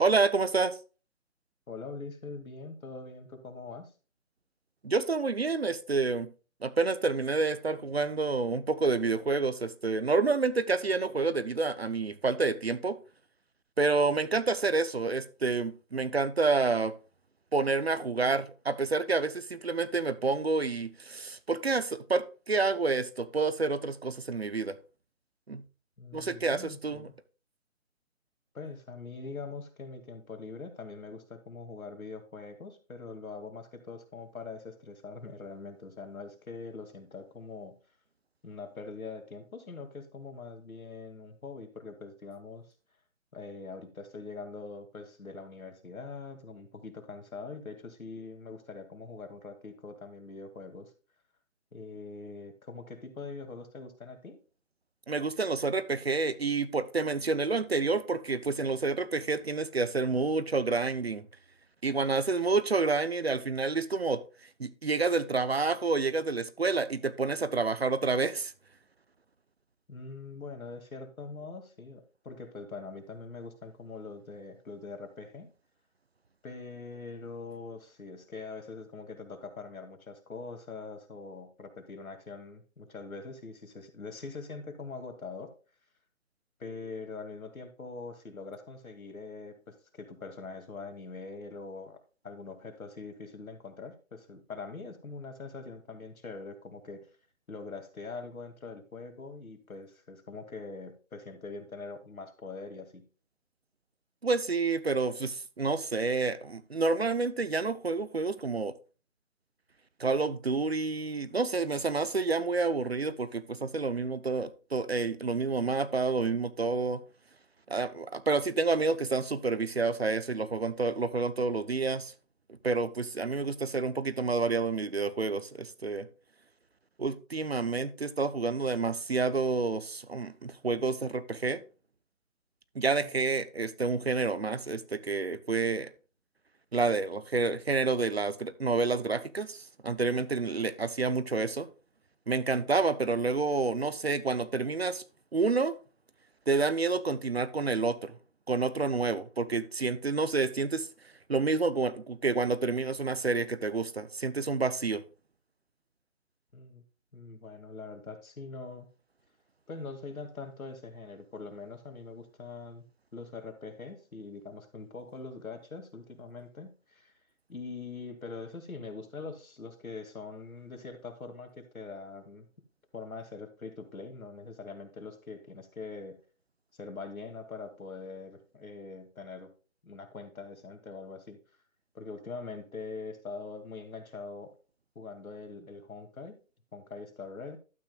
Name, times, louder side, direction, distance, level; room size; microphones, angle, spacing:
voice 1, 0.0-0.8 4.8-6.3 6.6-13.0 13.8-16.9 17.5-24.8 25.5-25.6 26.1-27.1 55.1-61.3 61.8-64.2 64.6-68.5 104.2-108.7 110.0-117.0 117.7-122.1 122.5-126.1 127.0-131.6 132.7-135.9 136.7-141.7 142.3-145.0 145.3-145.8 146.5-148.2 148.5-150.9 151.3-155.0, right 4 dB, 50° right, 0.7 m, -29 dB
voice 2, 1.7-3.9 26.0-27.1 28.5-37.7 38.4-42.7 43.3-50.9 51.7-54.4 69.9-75.5 76.4-85.5 86.6-92.0 92.2-97.1 97.5-103.0 133.0-133.1 142.5-142.6 156.5-156.8 157.1-158.9 159.7-162.8 163.1-167.1 167.5-172.5 172.9-176.2 176.8-179.5 179.8-181.4 181.9-184.5 185.0-186.4 186.7-187.6, left 4 dB, 90° left, 2.4 m, -43 dB
12.0 x 8.9 x 2.3 m
hypercardioid pair, 180°, 41 cm